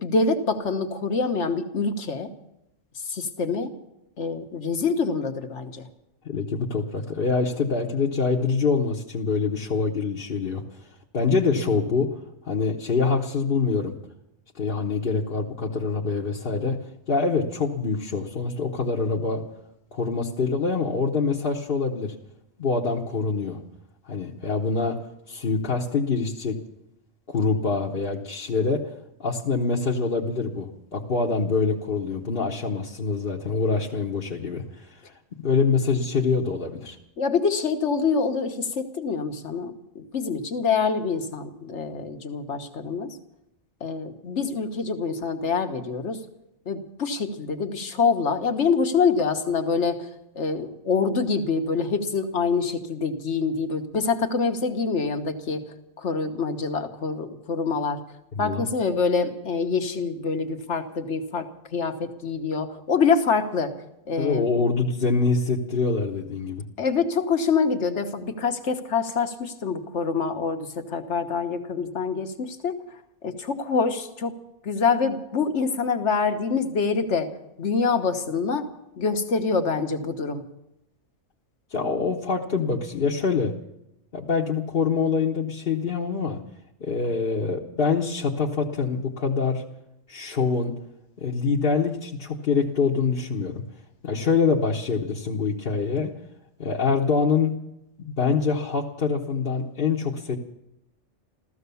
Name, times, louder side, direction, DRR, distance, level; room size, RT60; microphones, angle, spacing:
voice 1, 0.0-2.3 3.0-3.7 4.2-5.9 37.2-43.2 43.8-46.2 46.6-50.1 50.3-55.6 56.0-58.0 58.4-63.7 64.1-64.5 66.8-72.8 73.2-74.3 74.6-77.3 77.6-78.7 79.0-80.4, left 5 dB, 70° left, 7 dB, 1.6 m, -25 dB
voice 2, 6.2-10.6 11.1-12.2 12.5-14.0 14.6-16.8 17.1-19.4 19.9-22.1 22.6-23.6 24.1-25.0 25.3-26.6 27.3-28.9 29.2-35.0 35.4-37.0 58.3-58.6 64.2-66.7 81.7-83.5 84.1-86.4 86.8-89.6 90.1-90.7 91.2-93.6 94.0-96.1 96.6-97.5 98.0-100.4, left 4 dB, 50° left, -2 dB, 1.2 m, -25 dB
14.5 x 14.5 x 6.9 m, 0.85 s
omnidirectional pair, 1.2 m